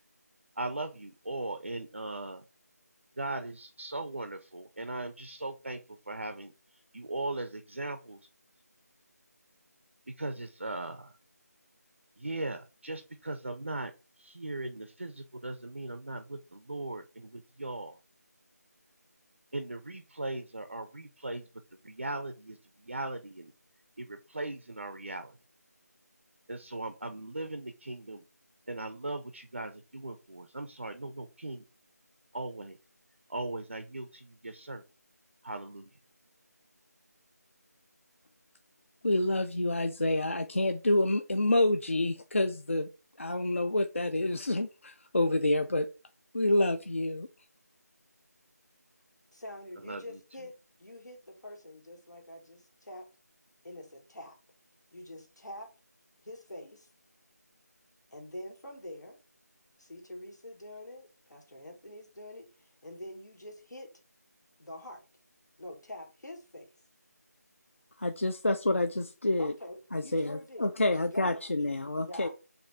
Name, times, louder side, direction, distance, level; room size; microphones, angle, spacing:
voice 1, 0.6-2.4 3.2-6.5 6.9-8.2 10.1-11.1 12.2-13.9 14.2-18.0 19.5-21.5 21.8-23.5 24.0-25.4 26.5-28.2 28.7-31.6 32.3-32.8 33.3-34.8 35.4-35.9 49.8-50.2, right 2 dB, 45° right, 0.4 m, -38 dB
voice 2, 39.0-42.9 43.2-45.9 46.3-47.3 68.0-69.5 69.9-72.3, left 2 dB, 50° left, 0.3 m, -28 dB
voice 3, 49.3-53.1 53.6-54.4 54.9-55.7 56.2-56.9 58.1-59.2 59.8-63.9 64.6-65.0 65.6-66.7 69.4-70.7 71.1-71.3 72.1-72.3, left 1 dB, 85° left, 1.7 m, -46 dB
4.9 x 2.5 x 3.4 m
figure-of-eight pair, 180°, 9 cm